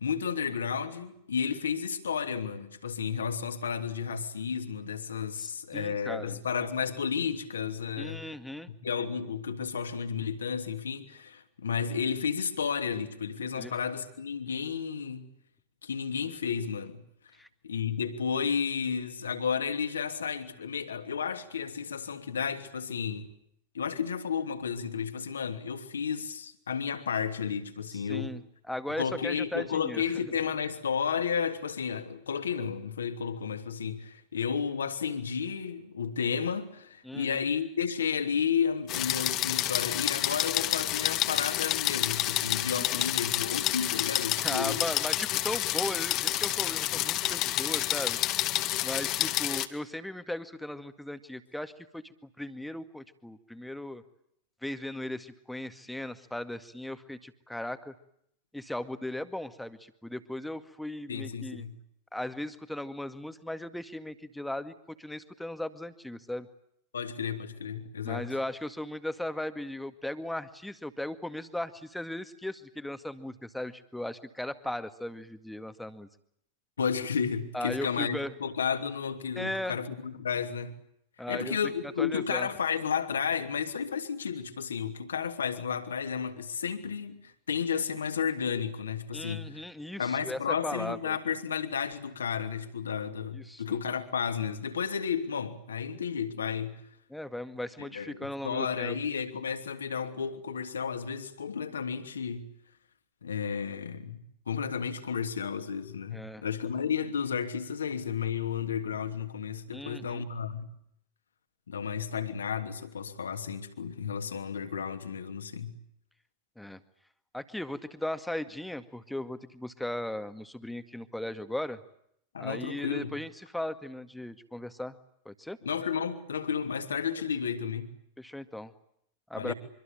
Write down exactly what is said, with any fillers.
muito underground, e ele fez história, mano. Tipo assim, em relação às paradas de racismo, dessas, Sim, é, dessas cara. paradas mais políticas, é, Uhum. e algum, o que o pessoal chama de militância, enfim. Mas ele fez história ali, tipo, ele fez umas Ele... paradas que ninguém, que ninguém fez, mano. E depois, agora ele já sai. Tipo, me- eu acho que a sensação que dá é que, tipo assim. Eu acho que ele já falou alguma coisa assim também. Tipo assim, mano, eu fiz a minha parte ali. Tipo assim, eu, Sim. eu Agora ele só quer coloquei, juntar eu dinheiro. coloquei esse tema na história. Tipo assim, eu coloquei não, não foi ele que colocou, mas tipo assim, eu acendi o tema e Uhum. aí deixei ali a, a minha, minha história ali. Agora eu vou fazer as paradas mesmo, tipo assim, de autoria de outros, tá ligado? Ah, Tipo. mano, mas tipo, são boas, esse que é o problema, são músicas boas, sabe? Mas, tipo, eu sempre me pego escutando as músicas antigas, porque eu acho que foi, tipo, o primeiro, co- tipo, o primeiro vez vendo ele, assim, tipo, conhecendo essas paradas assim, eu fiquei, tipo, caraca, esse álbum dele é bom, sabe? Tipo, depois eu fui Sim, meio sim, que, sim. às vezes, escutando algumas músicas, mas eu deixei meio que de lado e continuei escutando os álbuns antigos, sabe? Pode crer, pode crer. Mas Exato. eu acho que eu sou muito dessa vibe de eu pego um artista, eu pego o começo do artista e às vezes esqueço de que ele lança música, sabe? Tipo, eu acho que o cara para, sabe, de lançar música. Pode crer. Porque Aí eu fica mais fico, é, focado no que o que o cara é, fez por trás, né? É aí eu porque tenho que me o, o que o cara atualizar. faz lá atrás, mas isso aí faz sentido. Tipo assim, o que o cara faz lá atrás é uma- sempre tende a ser mais orgânico, né? Tipo assim, Uhum, tá isso, mais essa é a próximo da palavra. personalidade do cara, né? Tipo, da, da- do que o Isso. cara faz mesmo. Depois ele, bom, aí não tem jeito, vai. É, vai, vai se modificando ao longo do Fora tempo. aí, aí começa a virar um pouco comercial, às vezes completamente. É, completamente comercial, às vezes, né? É. Eu acho que a maioria dos artistas é isso, é meio underground no começo e depois dá Uhum. uma, dá uma estagnada, se eu posso falar assim, tipo, em relação ao underground mesmo, assim. É. Aqui, eu vou ter que dar uma saidinha, porque eu vou ter que buscar meu sobrinho aqui no colégio agora. Ah, não, Aí depois a gente tranquilo. se fala, termina de, de conversar. Pode ser? Não, firmão, tranquilo. Mais tarde eu te ligo aí também. Fechou então. Abraço. Valeu.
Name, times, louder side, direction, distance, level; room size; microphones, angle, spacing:
voice 1, 0.0-8.3 8.7-15.2 15.8-17.0 17.6-23.3 23.7-28.3 29.0-44.8 61.1-61.8 66.9-68.3 76.8-80.7 81.3-89.6 90.0-96.8 97.8-102.5 103.2-110.7 111.7-115.8 122.3-123.1 125.6-127.9 129.3-129.5, left 7 dB, 70° left, 2.9 m, -32 dB
voice 2, 5.4-6.4 8.0-8.7 13.6-13.7 17.4-17.5 27.9-30.0 37.0-37.4 42.5-43.1 44.4-48.2 48.8-54.0 54.6-57.9 58.5-61.6 62.1-66.5 68.0-76.1 77.5-78.3 79.4-79.8 81.2-81.6 82.0-82.5 89.1-91.2 93.3-93.8 97.1-98.9 106.1-106.4 109.7-110.2 116.6-116.8 117.3-121.8 122.4-125.0 125.3-125.6 128.2-128.7 129.3-129.5, left 1 dB, 5° left, 2.0 m, -37 dB
sound 1, 38.9-49.7, left 15 dB, 35° left, 2.1 m, -29 dB
25.5 x 25.0 x 8.9 m
figure-of-eight pair, 90°, 0 cm